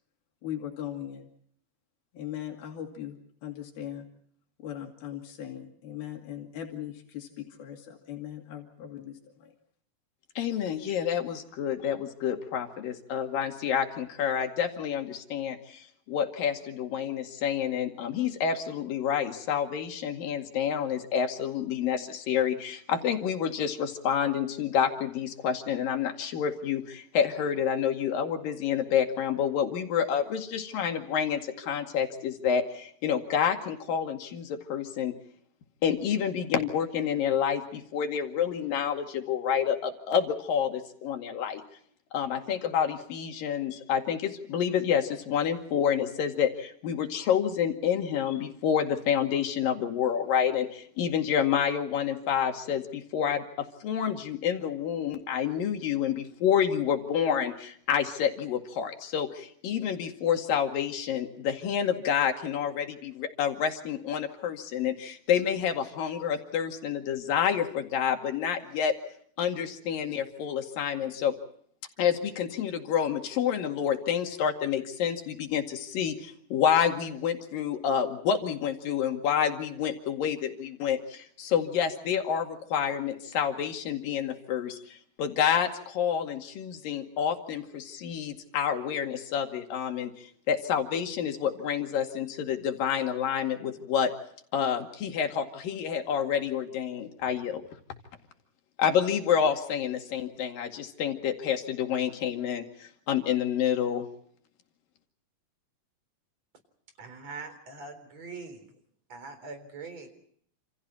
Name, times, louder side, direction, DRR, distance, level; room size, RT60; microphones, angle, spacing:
voice 1, 0.4-1.3 2.1-4.0 4.6-9.5, left 11 dB, 90° left, 1 dB, 4.4 m, -39 dB
voice 2, 10.4-35.1 35.8-41.6 42.1-68.9 69.4-71.3 72.0-94.1 94.5-97.6 98.8-104.1, left 8 dB, 70° left, 5 dB, 3.9 m, -28 dB
voice 3, 107.0-108.7 109.1-110.1, right 4 dB, 45° right, 8 dB, 4.9 m, -42 dB
29.0 x 28.0 x 4.4 m, 0.64 s
omnidirectional pair, 4.2 m